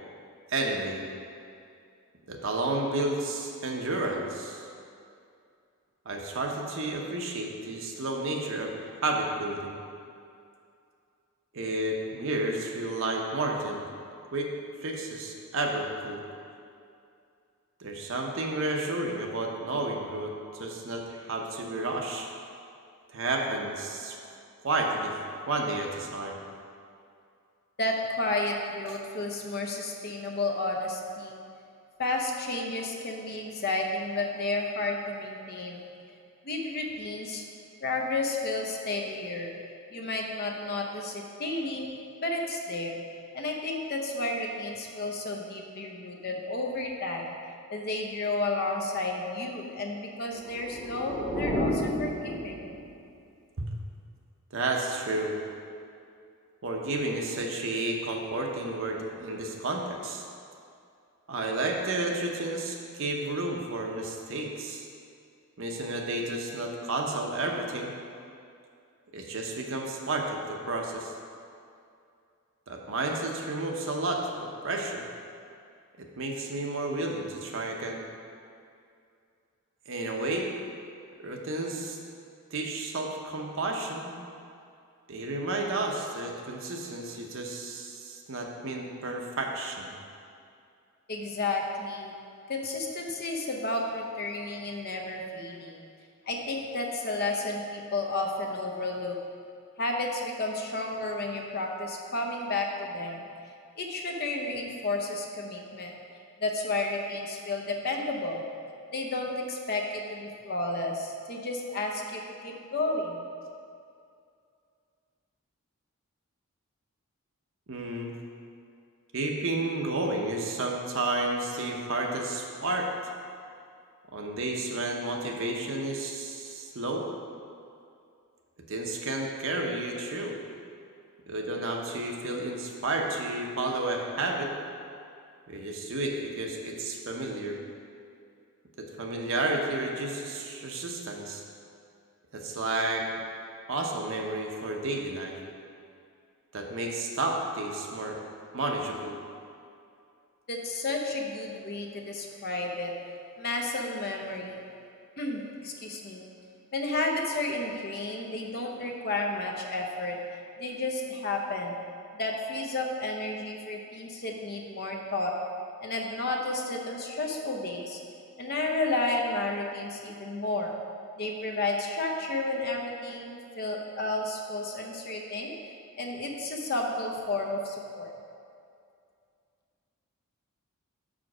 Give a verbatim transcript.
Anyway, that alone builds endurance. I've started to appreciate the slow nature of habit building. It mirrors real life more than quick fixes ever could. There's something reassuring about knowing growth does not have to be rushed. It happens quietly, one day at a time. That quiet growth feels more sustainable, honestly. Fast changes can be exciting, but they're hard to maintain. With routines, progress feels steadier. You might not notice it daily, but it's there. And I think that's why routines feel so deeply rooted over time. They grow alongside you, and because they're slow, they're also forgiving. That's true. Forgiving is such a comforting word in this context. I like that routines give room for mistakes. Missing a day does not cancel everything, it just becomes part of the process. That mindset removes a lot of pressure. It makes me more willing to try again. In a way, routines teach self compassion. They remind us that consistency does not mean perfection. Exactly. Consistency is about returning and never failing. I think that's a lesson people often overlook. Habits become stronger when you practice coming back to them. Each return reinforces commitment. That's why routines feel dependable. They don't expect you to be flawless, they just ask you to keep going. Mm, Keeping going is sometimes the hardest part. On days when motivation is low, routines can carry you through. You don't have to feel inspired to follow a habit. You just do it because it's familiar. That familiarity reduces resistance. It's like muscle memory for daily life. That makes tough days more manageable. That's such a good way to describe it. Muscle memory. Excuse me. When habits are ingrained, they don't require much effort. They just happen. That frees up energy for things that need more thought. And I've noticed it on stressful days. And I rely on my routines even more. They provide structure when everything feel, else feels uncertain, and it's a subtle form of support.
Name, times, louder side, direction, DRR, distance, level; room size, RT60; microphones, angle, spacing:
voice 1, 0.5-1.0 2.3-4.7 6.1-9.8 11.5-13.9 14.3-14.5 14.8-16.2 17.8-22.3 23.1-24.2 24.6-25.2 25.5-26.4 53.6-53.8 54.5-55.4 56.6-60.2 61.3-64.9 65.6-67.9 69.1-71.1 72.7-75.0 76.0-78.0 79.9-80.5 81.2-82.0 82.5-84.1 85.1-90.0 117.7-118.1 119.1-122.9 124.1-127.1 128.7-130.4 131.3-134.5 135.5-137.6 138.8-141.4 142.3-143.1 143.7-145.4 146.5-148.2 148.5-149.2, right 2 dB, 60° right, 1 dB, 0.7 m, -31 dB
voice 2, 27.8-31.4 32.0-35.8 36.4-37.4 37.8-39.5 39.9-41.9 42.2-43.0 43.3-47.3 47.7-52.7 91.1-92.1 92.5-95.8 96.3-99.2 99.8-103.2 103.8-105.9 106.4-108.4 108.9-113.3 150.5-152.9 153.4-154.6 155.2-156.2 156.7-160.2 160.6-161.8 162.1-165.4 165.8-168.0 168.4-170.7 171.2-175.5 176.0-178.1, left 2 dB, 45° left, 1 dB, 0.7 m, -32 dB
sound 1, 50.3-53.0, equal, ahead, 1.0 m, -32 dB
5.2 x 5.0 x 6.0 m, 2.4 s
head